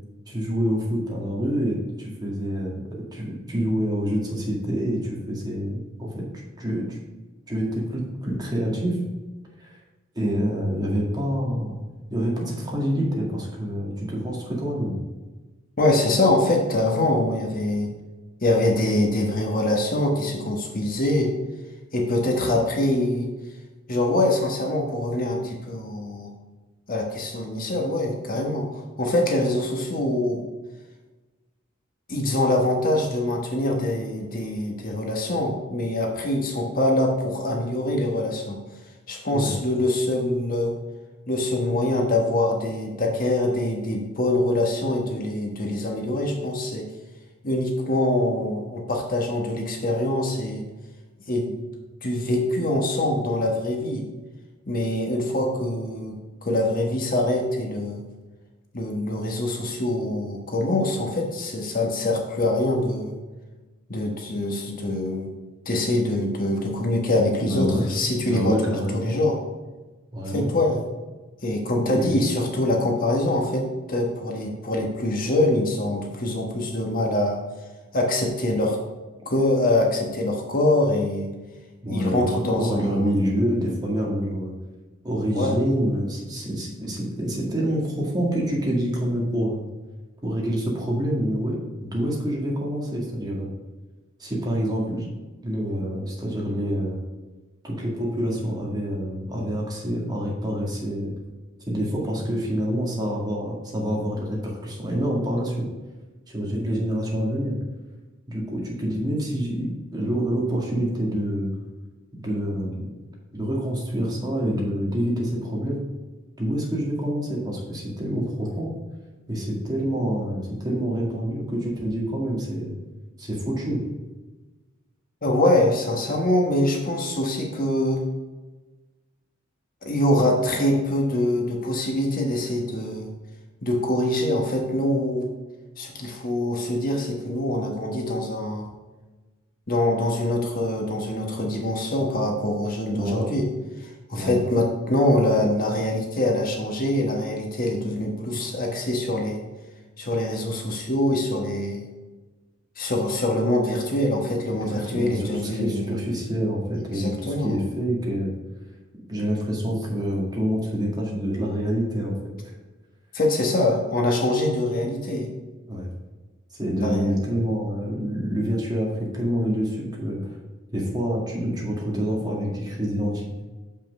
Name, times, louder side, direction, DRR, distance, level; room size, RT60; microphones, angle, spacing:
voice 1, 0.3-7.0 7.5-9.0 9.6-9.8 10.2-11.8 12.1-15.0 39.3-39.5 67.4-67.9 68.3-69.1 70.1-70.5 71.9-72.2 81.8-84.5 85.0-89.6 90.2-93.5 94.2-95.1 95.4-97.0 97.6-101.2 101.7-105.7 106.3-107.6 108.3-111.5 112.2-112.9 113.3-115.8 116.4-118.7 119.3-122.7 123.2-123.8 142.9-143.3 144.1-144.4 154.5-158.3 159.1-162.5 165.7-165.9 166.5-170.4 170.7-173.4, equal, 20° right, -3 dB, 2.0 m, -27 dB
voice 2, 15.8-17.9 18.4-21.3 21.9-23.3 23.9-26.3 26.9-30.4 32.1-38.6 39.1-40.7 41.3-46.9 47.4-50.7 51.3-51.6 52.0-54.1 54.7-56.2 56.4-58.0 58.7-63.2 63.9-65.3 65.6-69.4 70.3-70.8 71.4-77.4 77.9-78.8 79.2-81.3 81.9-83.1 85.3-85.6 125.2-128.0 129.8-133.1 133.6-135.3 135.8-138.7 139.7-143.5 143.8-149.4 150.0-151.8 152.8-156.0 156.9-157.6 163.1-165.3 166.8-167.1, left 1 dB, 45° left, 1 dB, 1.3 m, -24 dB
7.5 x 5.7 x 5.3 m, 1.2 s
head